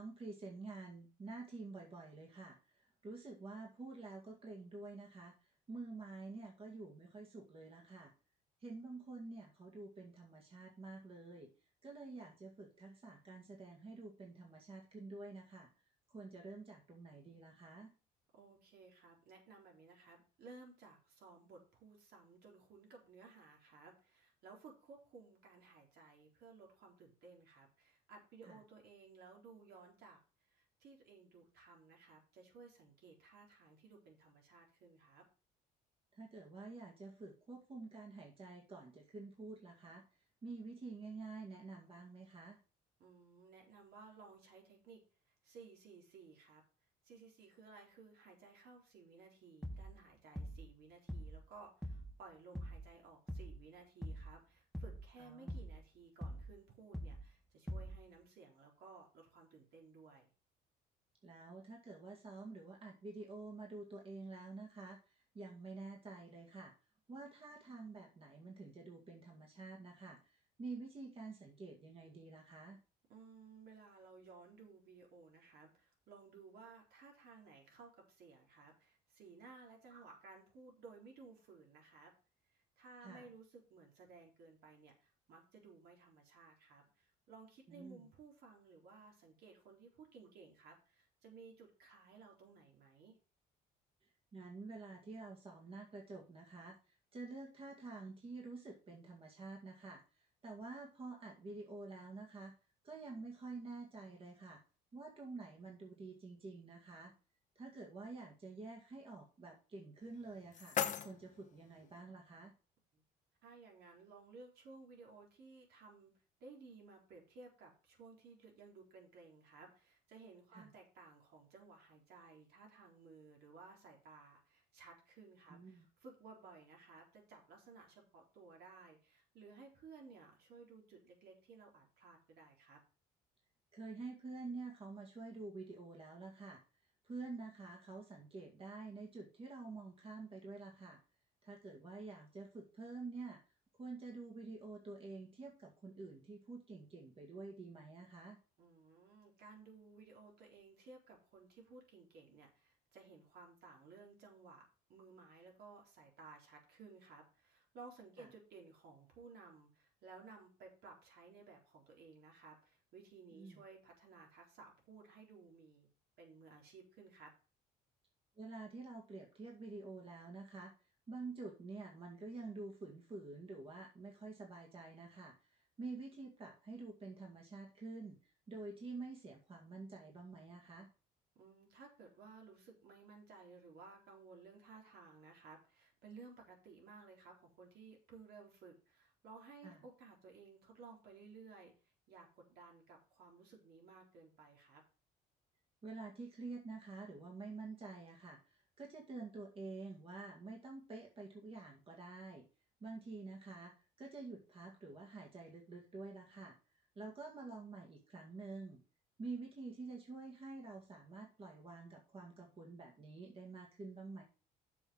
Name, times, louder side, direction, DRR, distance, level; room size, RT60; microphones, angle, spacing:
voice 1, 0.0-5.3 5.7-8.1 8.6-11.5 11.8-15.7 16.1-17.9 28.4-28.6 36.1-40.0 40.4-42.6 55.2-55.6 61.2-66.7 67.1-72.8 83.0-83.3 87.7-88.0 94.3-96.8 97.1-102.5 102.8-104.6 104.9-107.1 107.6-110.8 111.0-112.5 120.5-120.7 125.5-125.9 133.7-136.6 137.0-141.0 141.4-143.4 143.8-148.4 158.2-158.3 163.3-163.6 168.4-170.7 171.1-180.9 189.6-189.8 195.8-202.4 202.8-203.7 204.0-208.8 209.2-214.2, right 3 dB, 35° right, 0 dB, 2.0 m, -49 dB
voice 2, 18.3-30.2 30.5-35.2 43.0-45.0 45.4-46.6 47.0-60.3 73.1-82.1 82.8-93.2 112.9-113.0 113.4-116.1 116.4-132.8 148.6-154.6 154.9-165.9 166.2-167.3 181.4-191.7 192.1-194.8, right 4 dB, 70° right, 0 dB, 3.8 m, -58 dB
sound 1, 49.6-50.0 50.4-50.7 51.1-51.5 51.8-52.2 52.6-52.9 53.3-53.7 54.0-54.4 54.7-55.1 55.5-55.9 56.2-56.6 56.9-57.3 57.7-58.1, equal, ahead, 0.6 m, -44 dB
sound 2, 110.0-112.0, left 9 dB, 45° left, 0.9 m, -41 dB
7.1 x 5.6 x 6.1 m, 0.35 s
cardioid pair, 110°, 17 cm